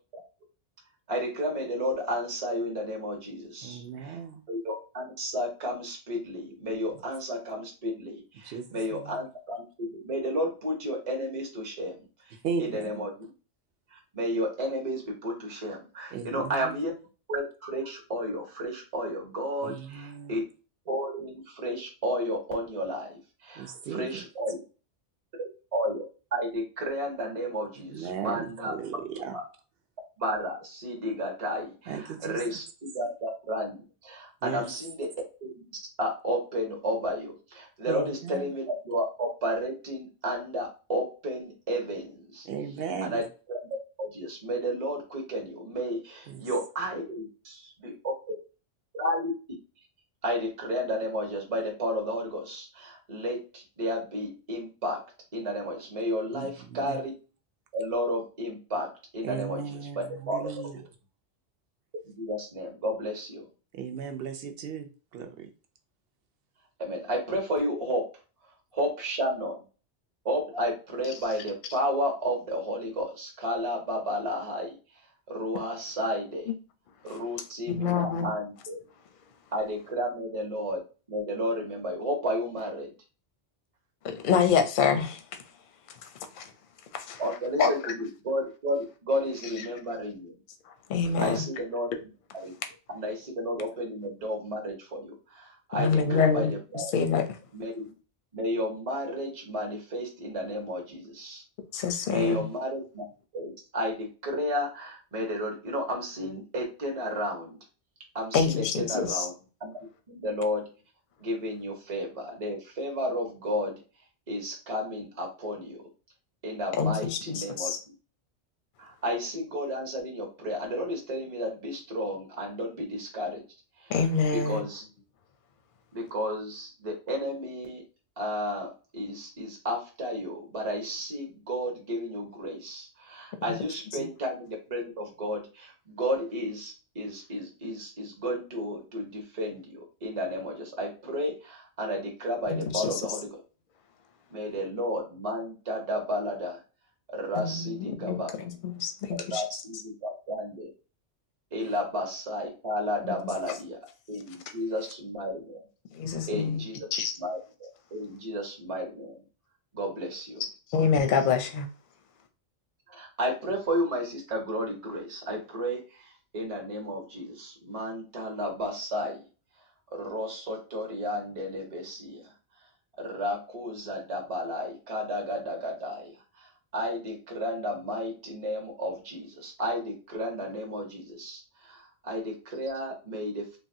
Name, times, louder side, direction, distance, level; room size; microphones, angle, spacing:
voice 1, 1.1-4.2 4.5-9.6 9.9-12.0 12.6-13.1 13.9-16.9 17.3-20.4 20.9-23.7 24.0-24.6 25.7-28.7 30.2-32.6 32.9-35.1 35.4-42.5 43.0-43.2 43.5-43.6 44.0-47.3 47.8-48.4 48.9-49.3 50.2-55.0 55.3-57.1 57.7-59.6 59.9-60.4 62.2-63.5 66.8-68.1 68.8-69.6 70.2-74.8 75.3-76.5 77.0-78.8 79.5-80.8 81.1-82.9 87.2-90.3 91.2-91.9 92.4-92.5 92.9-96.8 97.5-97.9 98.3-101.4 102.1-103.0 103.3-107.6 108.1-109.3 109.6-109.7 110.1-110.7 111.2-113.8 114.3-115.8 116.4-117.7 118.8-123.4 123.8-123.9 124.3-124.8 125.9-127.8 128.2-143.4 144.3-146.6 147.1-148.3 149.3-150.7 151.5-153.8 154.1-155.6 156.3-156.9 157.2-159.2 159.7-160.4 162.9-169.2 169.9-172.3 173.0-176.1 176.4-183.6, equal, 35° right, 0.8 m, -32 dB
voice 2, 3.6-4.4 8.4-9.2 12.4-13.0 16.1-16.8 19.6-20.5 23.5-24.2 27.9-29.4 31.9-32.6 34.4-34.7 37.9-38.5 42.4-43.2 46.3-46.4 56.3-57.0 59.2-60.8 63.7-65.5, right 6 dB, 65° right, 0.7 m, -36 dB
voice 3, 77.7-78.3 84.0-85.2 86.0-86.1 86.4-86.5 86.9-87.2 87.6-87.9 90.7-91.4 95.7-97.4 101.7-102.5 108.3-109.3 116.8-117.8 123.9-124.6 133.9-134.0 142.5-143.0 147.4-149.4 153.0-153.2 155.9-157.1 160.7-161.7, left 6 dB, 60° left, 0.6 m, -27 dB
3.4 x 2.2 x 2.6 m
omnidirectional pair, 1.2 m